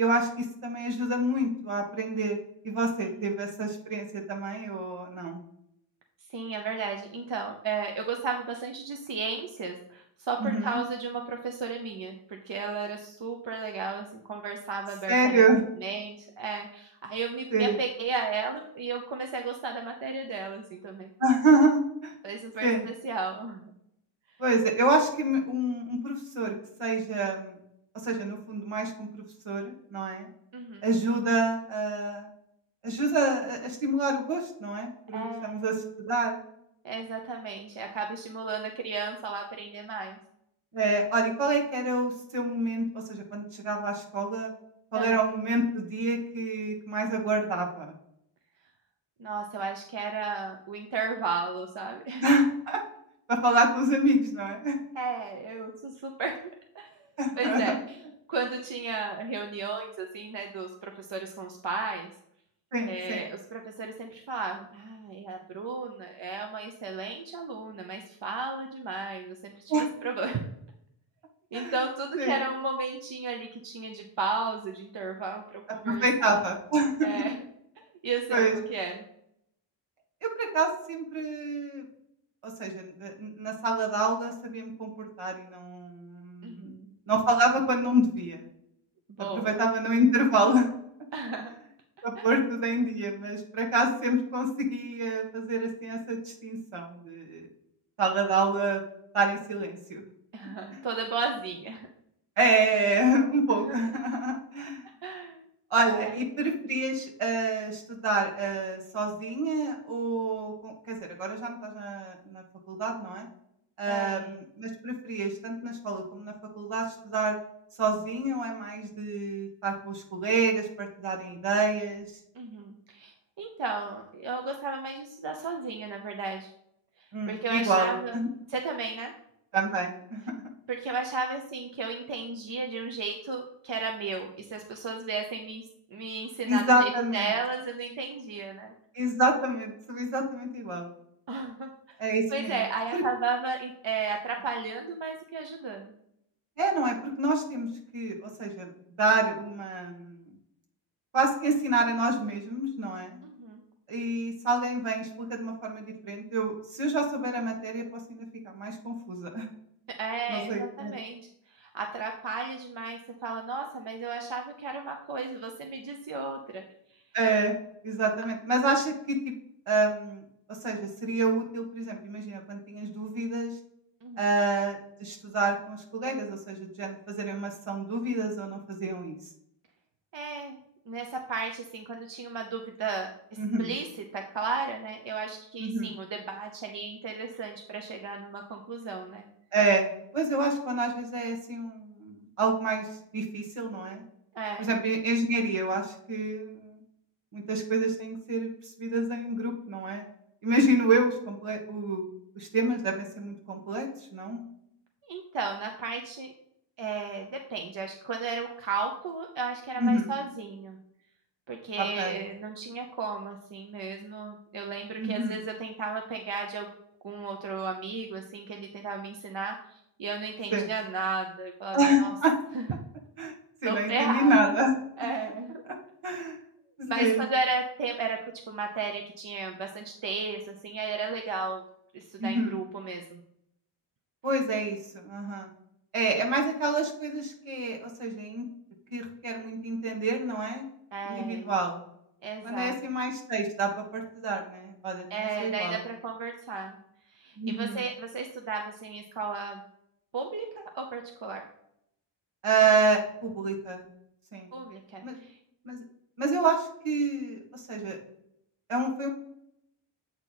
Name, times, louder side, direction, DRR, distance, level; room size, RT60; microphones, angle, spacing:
voice 1, 0.0-2.4 2.6-5.4 10.4-10.8 15.1-15.6 17.5-17.8 21.2-22.1 22.6-22.9 24.4-26.5 26.8-27.6 28.0-30.3 30.8-32.3 32.8-35.8 36.1-36.4 40.7-44.5 44.9-47.9 52.2-52.8 53.3-54.8 57.2-57.7 62.7-63.3 69.7-69.9 71.5-71.7 72.2-72.4 75.8-77.3 78.3-78.6 80.2-81.8 82.4-86.7 87.1-88.4 89.3-90.7 92.0-97.5 98.0-98.8 99.1-100.0 100.7-100.8 102.4-104.8 105.7-113.3 113.8-117.4 117.8-122.1 127.1-128.3 129.5-130.3 136.5-137.3 138.9-140.9 142.0-142.6 142.9-143.0 146.6-147.7 147.9-148.7 149.0-150.2 151.1-153.2 153.9-159.5 160.3-160.9 167.1-167.5 167.8-169.2 169.7-170.2 170.6-173.5 174.2-179.2 183.4-183.7 185.6-185.9 189.5-189.9 190.1-192.9 193.1-194.0 194.6-196.8 197.3-198.5 198.8-200.1 200.4-202.0 202.4-204.4 209.8-210.1 211.8-212.1 215.0-215.4 220.5-220.7 221.7-222.3 223.2-223.3 223.6-224.7 226.0-226.4 226.8-227.2 232.2-232.6 234.2-234.8 235.0-235.5 235.9-238.4 238.9-240.6 241.1-241.8 242.4-245.8 247.4-247.8 252.4-253.8 254.3-254.5 255.0-255.2 255.6-255.8 256.2-258.0 258.7-259.1, right 2 dB, 80° right, 1 dB, 1.7 m, -28 dB
voice 2, 6.3-15.4 15.8-21.1 22.2-23.7 30.5-30.9 35.1-35.9 36.8-40.2 44.9-45.2 49.2-52.3 54.9-56.5 56.7-57.1 57.4-58.0 58.3-62.1 62.9-70.4 71.5-76.4 77.0-77.4 78.0-79.0 86.4-86.9 89.1-89.5 91.1-91.5 92.2-92.3 100.3-101.9 103.5-103.9 105.0-105.5 105.8-106.2 113.9-114.3 122.3-126.5 127.0-128.2 128.5-129.1 130.7-135.6 135.9-138.7 141.3-141.7 142.3-145.9 153.2-153.6 160.0-166.6 174.0-174.3 180.1-180.6 180.9-183.1 183.6-183.9 184.1-189.3 194.3-194.7 205.0-206.3 206.8-210.8 211.5-216.7 217.0-222.1 222.5-222.7 223.6-224.3 225.0-225.6 226.9-228.2 228.5-231.6 231.9-233.2 236.1-236.3 240.9-241.5 242.2-242.8 245.1-246.8 247.1-249.6 250.1-251.4 254.5-255.4, right 4 dB, 65° right, 3 dB, 0.9 m, -34 dB
8.1 x 4.4 x 4.1 m, 0.72 s
wide cardioid pair, 80°, 48 cm